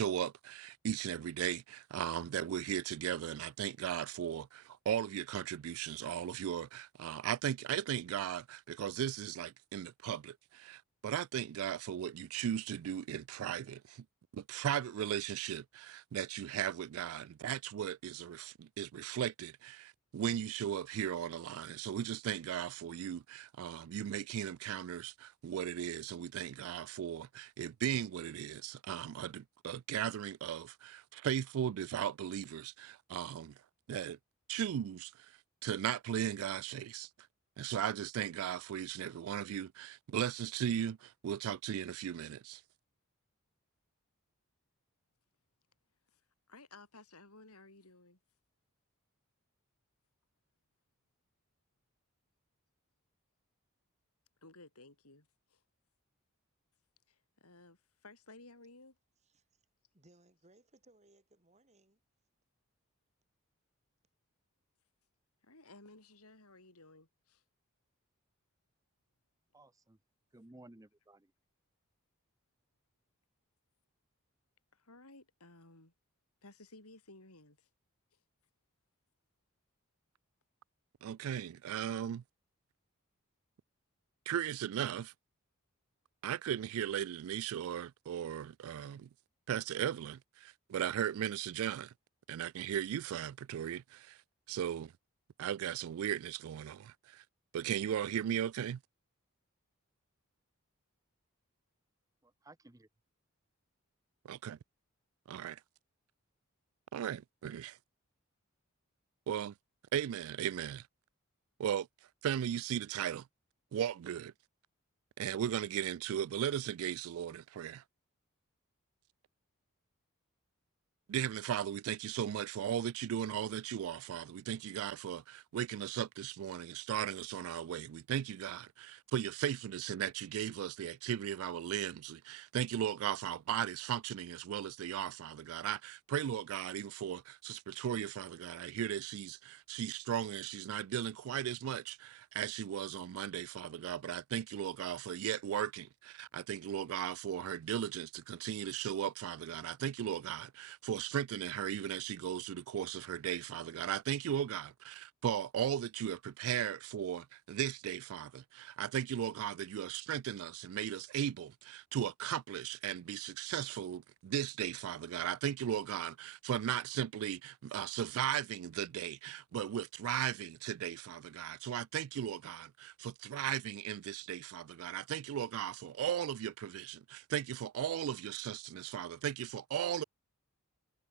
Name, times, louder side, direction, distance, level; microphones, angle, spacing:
voice 1, 0.0-14.0 14.3-33.6 33.9-34.2 34.5-35.3 35.6-37.1 37.6-42.6 81.0-82.2 84.3-85.1 86.2-89.1 89.5-91.9 92.3-94.2 94.5-94.9 95.4-97.2 97.5-98.8 104.3-104.6 105.3-105.6 106.9-107.8 109.3-109.5 109.9-110.9 111.6-111.9 112.2-113.3 113.7-114.3 115.2-117.8 121.1-180.0, right 10 dB, 70° right, 0.3 m, -37 dB
voice 2, 46.0-48.2 54.4-55.6 57.1-59.0 65.4-67.4 74.7-75.9 76.4-77.7 78.1-78.2, left 2 dB, 85° left, 7.6 m, -57 dB
voice 3, 59.2-59.6 59.9-62.0, right 2 dB, 30° right, 2.6 m, -66 dB
voice 4, 69.5-70.0 70.3-71.3 102.2-102.9, right 2 dB, 15° right, 0.7 m, -57 dB
head